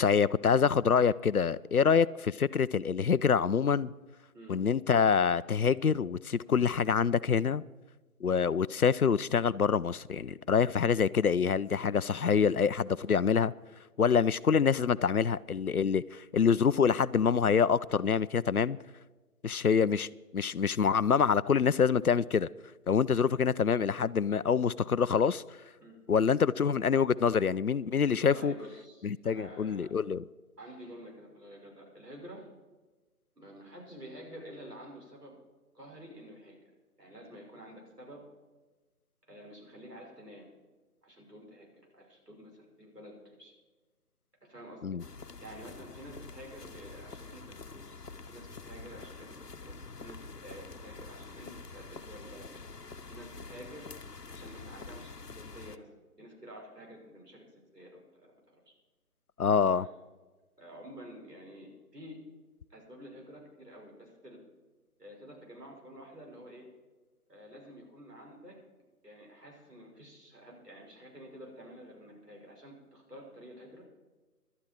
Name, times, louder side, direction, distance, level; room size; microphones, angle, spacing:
voice 1, 0.0-3.9 4.5-7.6 8.2-13.5 14.0-18.8 19.4-22.5 22.9-25.4 26.1-28.5 29.0-30.2 44.8-45.0 59.4-59.9, left 6 dB, 65° left, 0.5 m, -26 dB
voice 2, 4.3-4.7 25.8-26.0 28.2-29.9 30.6-32.5 33.4-35.3 35.7-36.6 37.0-38.2 39.3-40.5 41.0-43.5 44.4-45.0 45.4-52.5 53.1-53.9 54.3-55.9 56.2-58.7 59.7-59.9 60.6-62.2 62.7-64.4 65.0-66.7 67.3-68.6 69.0-73.9, equal, 85° right, 5.9 m, -49 dB
sound 1, 45.0-55.8, left 4 dB, 90° left, 1.0 m, -47 dB
18.0 x 12.0 x 4.6 m
figure-of-eight pair, 170°, 47 cm